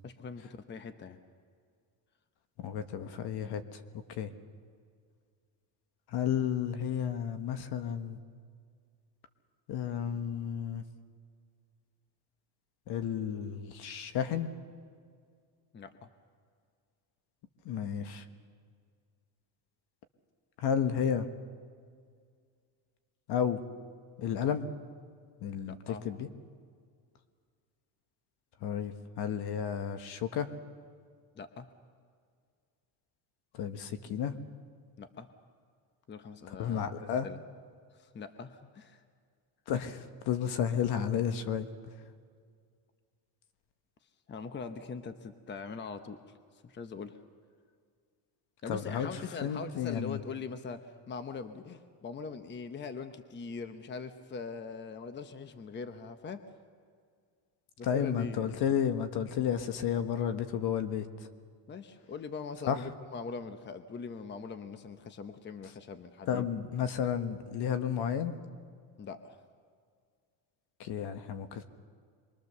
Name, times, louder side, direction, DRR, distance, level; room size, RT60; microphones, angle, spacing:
voice 1, 0.0-1.2 15.7-16.1 25.7-26.0 31.4-31.7 35.0-35.3 36.1-36.9 37.2-37.4 37.9-39.0 44.3-46.2 46.5-47.2 48.6-56.4 57.8-58.6 61.7-66.5 69.0-69.4, left 5 dB, 25° left, 9 dB, 1.0 m, -42 dB
voice 2, 2.6-3.8 4.1-4.3 6.1-8.2 9.7-10.8 12.9-14.5 17.6-18.2 20.6-21.3 23.3-23.6 24.2-24.7 25.4-26.3 28.6-30.5 33.5-34.4 36.5-37.3 39.7-41.7 48.7-49.1 49.4-50.2 57.8-61.1 62.7-62.8 66.3-68.3 70.8-71.6, left 8 dB, 60° left, 9 dB, 1.5 m, -32 dB
24.5 x 22.0 x 6.8 m, 2.1 s
cardioid pair, 130°, 45 cm